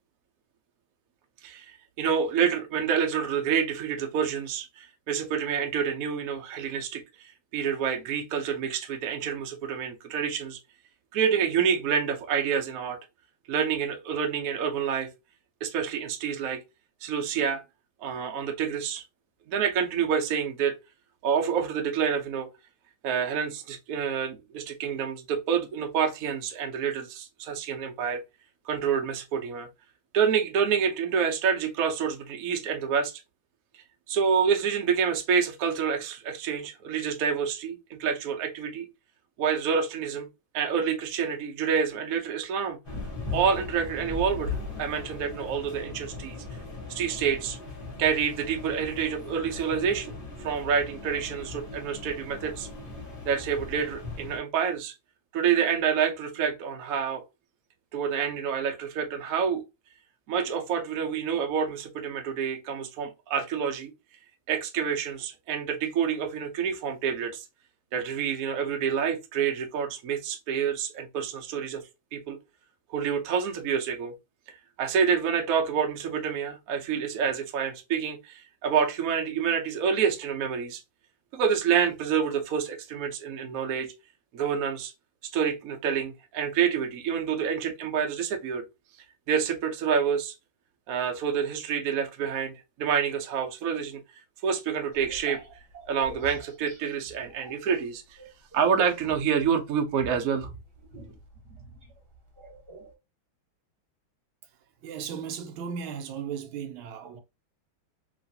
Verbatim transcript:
You know, later when the Alexander the Great defeated the Persians, Mesopotamia entered a new, you know, Hellenistic period where Greek culture mixed with the ancient Mesopotamian traditions, creating a unique blend of ideas in art, learning and learning and urban life, especially in cities like Seleucia uh, on the Tigris. Then I continue by saying that after, after the decline of you know uh, Hellenistic uh, distinct kingdoms, the Per- you know, Parthians and the later Sassanian Empire controlled Mesopotamia, turning turning it into a strategic crossroads between East and the West. So this region became a space of cultural ex- exchange, religious diversity, intellectual activity, while Zoroastrianism and early Christianity, Judaism, and later Islam all interacted and evolved. I mentioned that you know, although the ancient cities, city states carried the deeper heritage of early civilization, from writing traditions to administrative methods that shaped later in empires. Today, the end, I like to reflect on how, toward the end, you know, I like to reflect on how much of what we know, we know about Mesopotamia today comes from archaeology, excavations, and the decoding of you know cuneiform tablets that reveal you know everyday life, trade records, myths, prayers, and personal stories of people who lived thousands of years ago. I say that when I talk about Mesopotamia, I feel it's as if I am speaking about humanity, humanity's earliest you know, memories, because this land preserved the first experiments in, in knowledge, governance, storytelling, and creativity. Even though the ancient empires disappeared, they are separate survivors uh, through the history they left behind, reminding us how civilization first began to take shape along the banks of Tigris and, and Euphrates. I would like to know hear your viewpoint as well. Yeah, so Mesopotamia has always been uh,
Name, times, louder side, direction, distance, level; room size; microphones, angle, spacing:
voice 1, 1.4-7.0 7.5-10.6 11.1-13.0 13.5-15.1 15.6-16.6 17.0-17.6 18.0-19.0 19.5-20.8 21.2-22.5 23.0-28.2 28.7-29.7 30.1-33.2 34.1-38.9 39.4-40.3 40.5-42.8 43.3-46.4 46.9-47.6 48.0-50.1 50.4-52.7 53.3-54.9 55.3-57.2 57.9-59.6 60.3-63.9 64.5-67.4 67.9-71.8 72.1-72.4 72.9-74.1 74.8-80.8 81.3-83.9 84.3-84.9 85.3-88.6 89.3-90.3 90.9-94.0 94.4-95.4 95.9-98.0 98.5-100.5, right 7 dB, 65° right, 0.8 m, -28 dB
sound 1, 42.8-54.4, left 3 dB, 35° left, 1.0 m, -38 dB
sound 2, 94.9-97.8 98.2-102.9, right 3 dB, 35° right, 1.1 m, -46 dB
voice 2, 104.8-107.2, right 7 dB, 85° right, 1.4 m, -36 dB
3.2 x 3.0 x 2.7 m
omnidirectional pair, 2.2 m